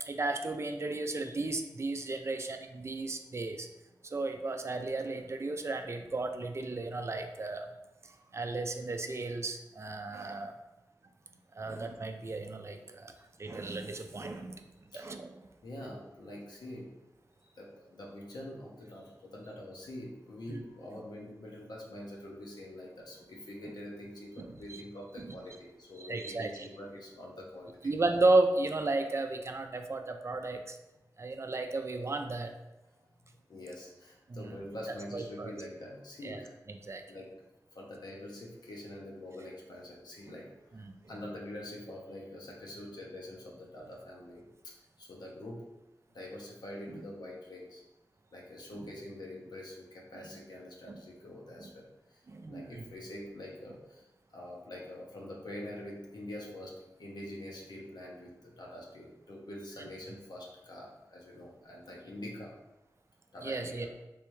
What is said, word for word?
it has to be introduced these these generation in these days. So it was earlierly introduced and it got little, you know, like uh, uh, less in the sales. Uh, uh, that might be a, you know, like uh, little disappointment. That's all. Yeah, like see, the, the vision of the data, the data was see, we our mid- middle class mindset will be same like that. So if we get anything cheaper, we think of the quality. So if it is Exactly. cheaper, it's not the quality. Even though, you know, like uh, we cannot afford the products, uh, you know, like uh, we want that. Yes, the Mm, middle class that's how mindset it will be works. like that. See, Yes, exactly. like for the diversification and the global expansion. See, like Mm. under the leadership of like uh, successive generations of the Tata family, so the group diversified into the wide range, like uh, showcasing their impressive capacity and the strategic growth as well. Like if we say like uh, uh, like uh, from the pioneer with India's first indigenous steel plant with Tata Steel to build the nation first car, as you know, and the Indica, Tata Yes, yes. Indica.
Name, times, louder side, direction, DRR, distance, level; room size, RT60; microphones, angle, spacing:
voice 1, 0.0-3.7 4.0-7.7 8.3-10.5 11.5-14.6 14.9-15.3 20.5-20.6 24.4-24.8 25.2-25.3 26.0-26.7 27.8-30.8 31.2-32.5 34.3-34.6 35.1-35.5 36.2-36.4 36.8-37.0 40.7-40.9 46.9-47.0 50.9-51.0 51.6-51.7 52.3-52.8 63.4-63.9, right 2 dB, 40° right, 6 dB, 0.4 m, -34 dB
voice 2, 15.6-16.9 17.4-27.9 33.1-33.2 33.5-36.5 37.1-37.3 37.7-45.6 46.1-47.8 48.3-54.0 54.3-62.5 63.3-63.9, left 1 dB, 85° left, -2 dB, 0.9 m, -45 dB
3.4 x 3.2 x 3.1 m, 0.99 s
wide cardioid pair, 80°, 7 cm